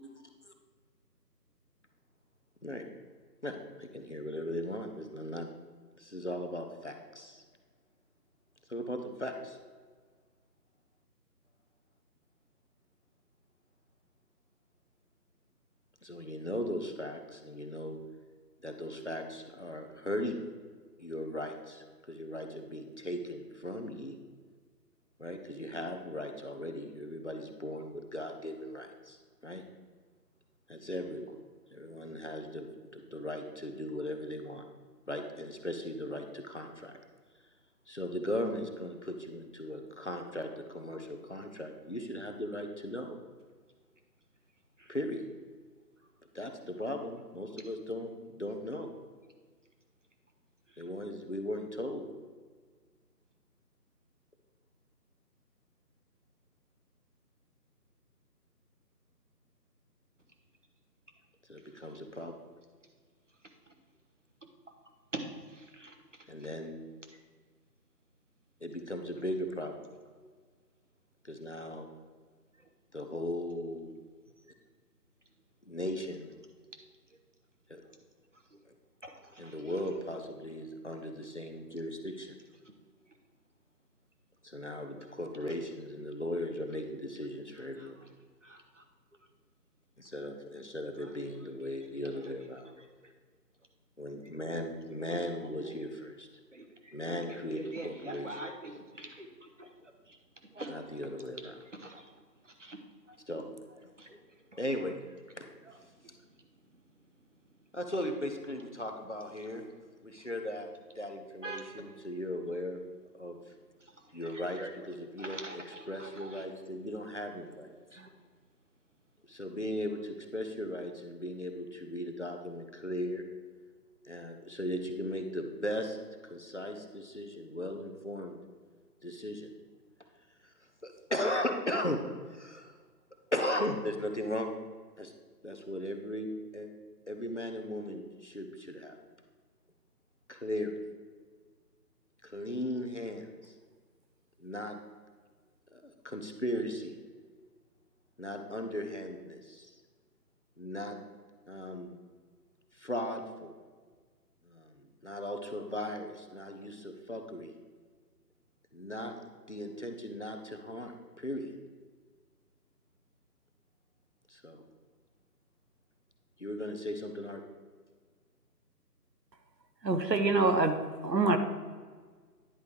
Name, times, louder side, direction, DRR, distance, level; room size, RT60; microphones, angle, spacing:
voice 1, 3.4-5.5 6.0-7.4 8.7-9.6 16.0-18.0 18.6-20.5 21.0-24.2 25.2-29.2 29.4-29.6 30.7-31.3 31.7-34.6 35.1-37.0 37.9-43.1 44.9-45.2 46.3-48.9 50.8-52.1 61.5-62.4 66.3-66.8 68.6-69.8 71.2-71.9 72.9-73.9 75.6-76.4 77.7-77.8 79.4-82.4 84.4-88.0 90.0-92.7 94.0-96.3 96.9-98.4 100.7-101.5 103.3-103.5 104.6-105.0 105.4-105.5 107.7-109.6 110.0-110.7 110.9-112.8 113.1-113.4 114.1-118.0 119.3-123.2 124.0-126.0 126.2-128.4 129.0-129.5 130.4-130.5 130.8-132.0 132.3-132.7 133.3-134.6 135.0-135.1 135.4-136.3 136.5-136.7 137.1-139.0 140.3-140.8 142.2-143.5 144.4-144.7 145.7-147.0 148.2-149.7 150.6-151.0 151.5-152.0 152.7-153.6 154.5-157.5 158.7-159.1 159.5-161.5 164.3-164.6 166.4-167.4, left 1 dB, 45° left, 5 dB, 0.8 m, -37 dB
voice 2, 65.5-66.0 79.0-79.7 87.8-87.9 88.4-88.8 91.0-91.1 93.0-93.1 95.6-95.7 96.5-99.7 100.1-100.2 100.5-100.8 101.4-101.5 101.8-102.0 102.4-102.8 103.1-103.2 104.0-104.2 104.5-104.6 105.7-105.8 111.4-111.7 113.8-114.7 115.2-116.4 117.9-118.1, right 2 dB, 50° right, 4 dB, 1.1 m, -45 dB
voice 3, 169.8-170.7 171.0-171.4, right 3 dB, 90° right, 7 dB, 1.1 m, -25 dB
10.0 x 5.1 x 4.5 m, 1.5 s
figure-of-eight pair, 175°, 49 cm